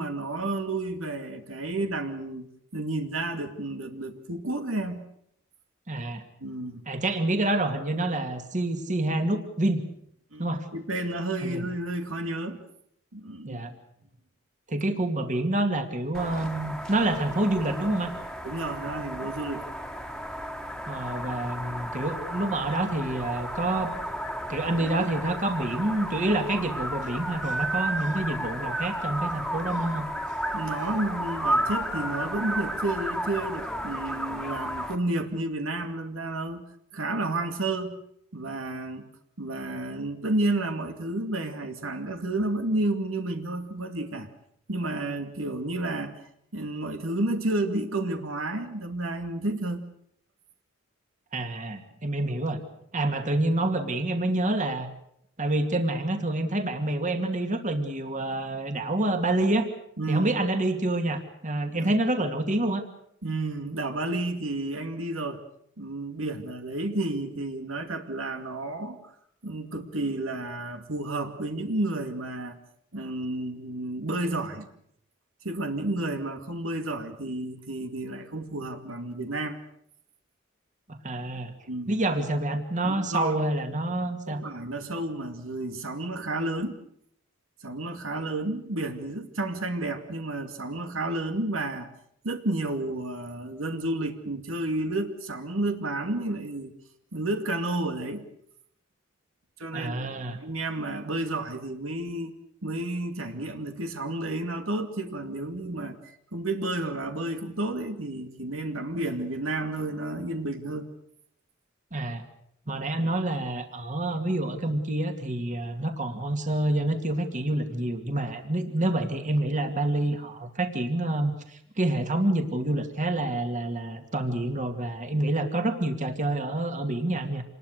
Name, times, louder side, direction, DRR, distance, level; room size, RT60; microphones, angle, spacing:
voice 1, 0.0-2.5 2.7-5.1 6.4-6.8 10.3-10.5 10.7-12.6 13.1-13.6 18.4-19.6 30.5-36.6 36.9-38.0 38.3-39.1 39.4-44.3 44.7-46.2 46.5-49.9 60.0-60.4 61.7-61.9 63.2-65.4 65.8-69.1 69.4-72.6 72.9-74.7 75.4-79.6 81.7-81.9 82.8-83.3 84.3-86.8 87.6-91.9 92.2-96.7 97.1-98.3 99.6-102.3 102.6-110.9, right 2 dB, 85° right, 6 dB, 2.3 m, -31 dB
voice 2, 5.9-6.2 6.9-9.8 10.4-10.7 11.4-11.7 13.5-13.7 14.7-18.1 20.9-23.9 24.5-30.0 51.3-52.6 52.9-54.9 55.4-59.7 60.1-62.8 80.9-81.5 81.9-84.4 99.7-100.4 111.9-112.2 112.7-127.4, right 1 dB, 40° right, 7 dB, 2.4 m, -27 dB
sound 1, 16.1-34.9, right 1 dB, ahead, 1.9 m, -33 dB
27.0 x 20.5 x 6.6 m, 0.70 s
head